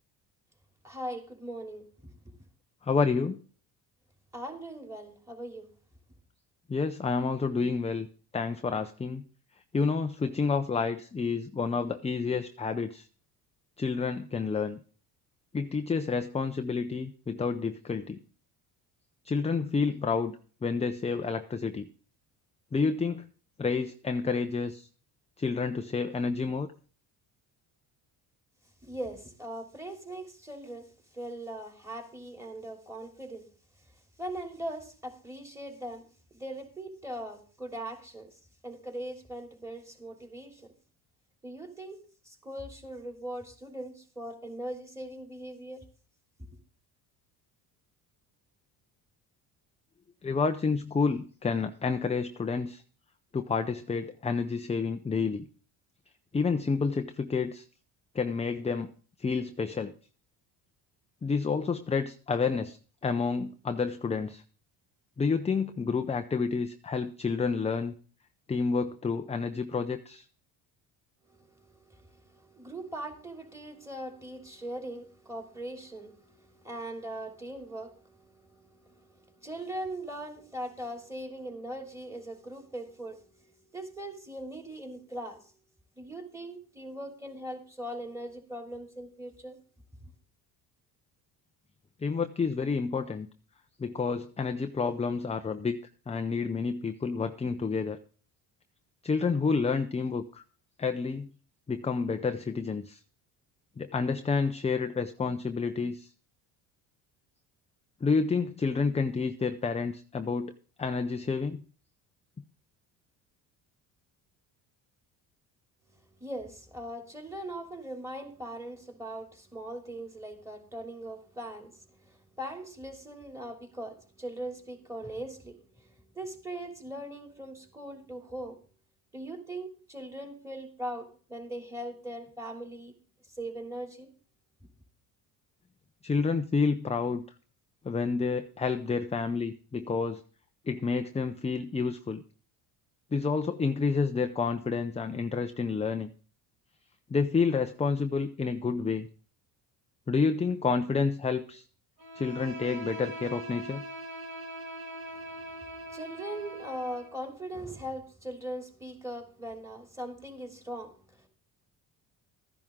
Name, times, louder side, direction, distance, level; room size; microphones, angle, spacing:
voice 1, 0.8-2.1 4.3-5.7 28.8-30.9 31.1-33.4 34.2-36.1 36.3-38.3 38.6-40.7 41.4-42.0 42.2-45.8 71.3-85.5 86.0-89.6 116.2-128.6 129.1-132.9 133.4-134.1 155.1-161.3, right 1 dB, 5° right, 3.1 m, -40 dB
voice 2, 2.8-3.4 6.7-8.1 8.3-9.3 9.7-13.1 13.8-14.8 15.5-18.2 19.2-20.4 20.6-21.9 22.7-23.3 23.6-24.9 25.4-26.7 50.2-52.8 53.3-55.5 56.3-57.6 58.1-58.9 59.2-59.9 61.2-64.4 65.2-67.9 68.5-70.2 92.0-93.3 93.8-95.8 96.1-98.0 99.0-100.4 100.8-101.3 101.7-103.0 103.8-106.1 108.0-110.5 110.8-111.6 136.0-137.2 137.8-140.2 140.7-142.2 143.1-146.1 147.1-149.1 150.1-151.6 152.1-153.8, left 4 dB, 15° left, 0.6 m, -29 dB
Bowed string instrument, 152.0-157.2, right 1 dB, 65° right, 4.3 m, -41 dB
13.5 x 10.5 x 3.8 m
supercardioid pair, 90°, 40 cm